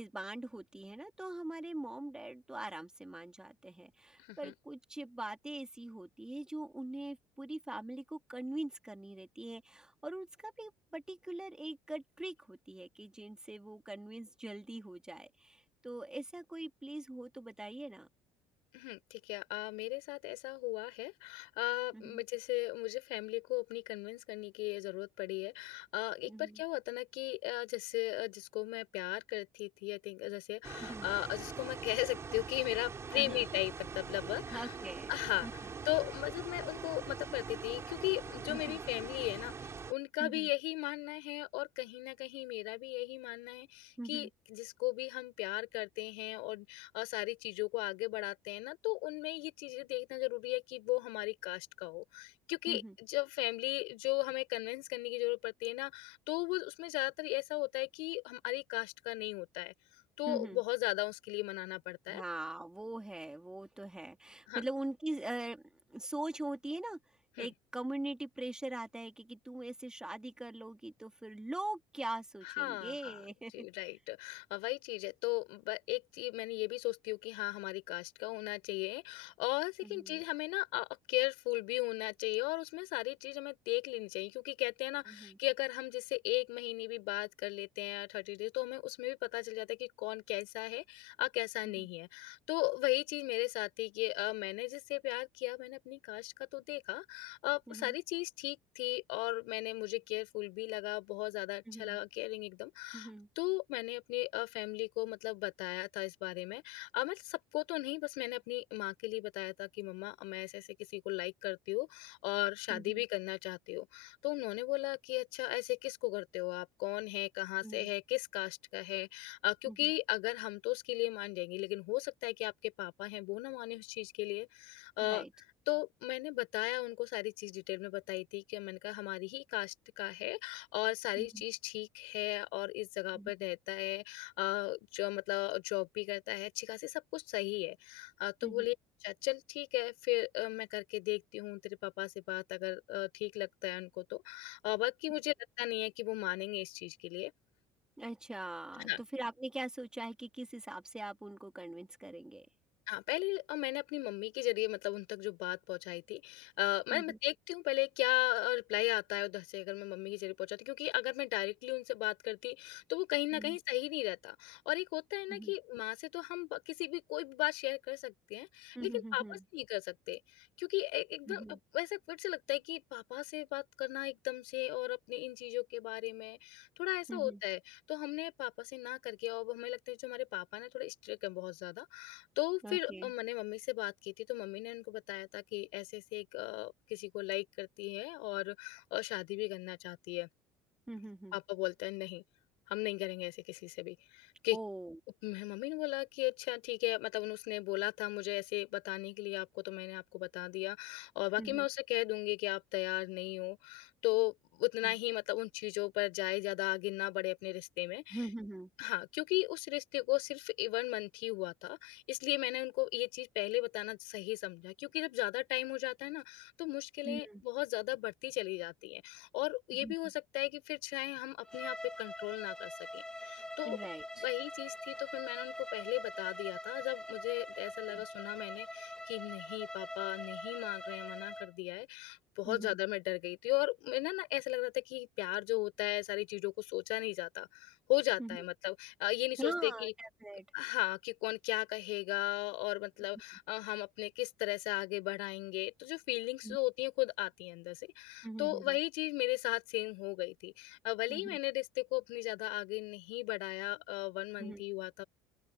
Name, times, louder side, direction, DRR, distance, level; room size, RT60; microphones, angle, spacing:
voice 1, 0.0-18.1 21.9-22.2 26.3-26.6 30.8-31.1 33.1-33.4 34.5-35.1 35.4-35.7 38.5-38.8 40.2-40.5 44.0-44.3 52.7-52.9 60.3-60.6 62.1-65.6 65.9-67.0 67.4-73.7 79.8-80.2 85.1-85.4 91.6-91.9 97.7-97.9 101.7-102.0 102.9-103.3 112.7-113.0 117.6-117.9 119.7-119.9 125.0-125.3 131.2-131.4 133.1-133.3 138.4-138.7 148.0-152.5 156.9-157.2 163.3-163.6 165.3-165.5 168.7-169.4 171.3-171.6 177.1-177.4 182.6-183.1 190.9-191.4 194.5-195.0 201.4-201.6 204.8-204.9 208.1-208.7 217.0-217.4 219.8-219.9 223.6-224.3 227.9-228.0 232.4-232.8 238.2-238.4 239.4-240.4 246.4-246.6 248.2-248.8 251.1-251.4 254.4-254.6, right 1 dB, 10° right, 3.0 m, -43 dB
voice 2, 4.2-4.5 18.7-34.7 35.1-59.7 60.2-62.2 64.5-64.6 67.3-67.5 72.4-103.1 103.3-110.7 110.9-138.8 139.0-147.3 148.7-149.0 152.9-190.3 191.3-192.2 192.7-194.6 195.2-208.3 208.8-223.8 224.2-239.9 240.5-255.0, left 27 dB, 80° left, 6.4 m, -36 dB
sound 1, 30.6-39.9, right 5 dB, 30° right, 6.2 m, -44 dB
Bowed string instrument, 221.4-231.5, left 1 dB, 10° left, 2.6 m, -44 dB
open air
supercardioid pair, 100°, 9 cm